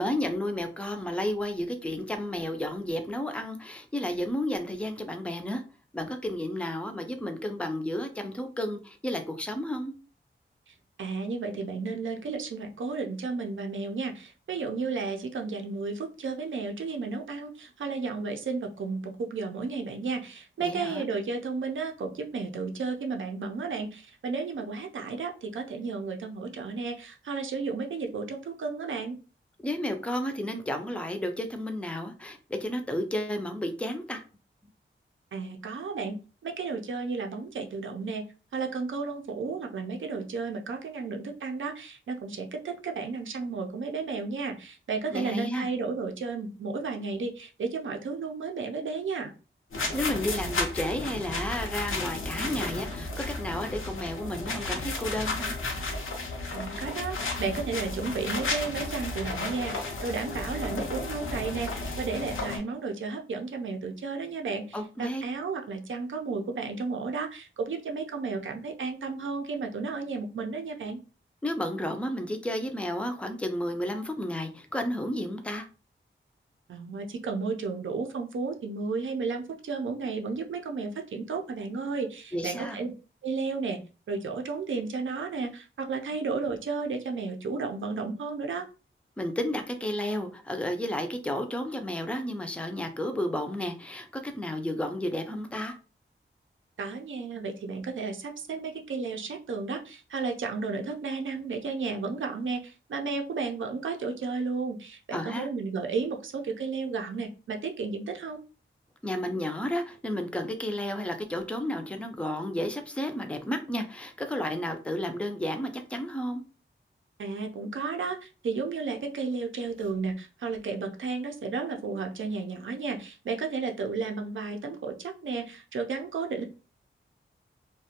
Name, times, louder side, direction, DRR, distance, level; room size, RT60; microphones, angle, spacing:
voice 1, 0.0-5.6 5.9-9.9 20.6-21.1 29.6-34.2 45.1-45.7 49.9-55.5 64.7-65.2 71.4-75.7 82.3-82.8 89.2-95.8 105.1-105.5 109.0-116.4, left 1 dB, 5° left, 6 dB, 0.4 m, -32 dB
voice 2, 11.0-29.2 35.3-36.2 36.4-38.2 38.5-49.3 56.5-71.0 76.7-82.9 83.2-83.8 84.1-88.7 96.8-108.4 117.2-126.4, right 4 dB, 75° right, 4 dB, 0.5 m, -33 dB
sound 1, 49.7-62.6, left 2 dB, 85° left, 0.6 m, -33 dB
2.4 x 2.1 x 2.7 m, 0.35 s
wide cardioid pair, 110°, 20 cm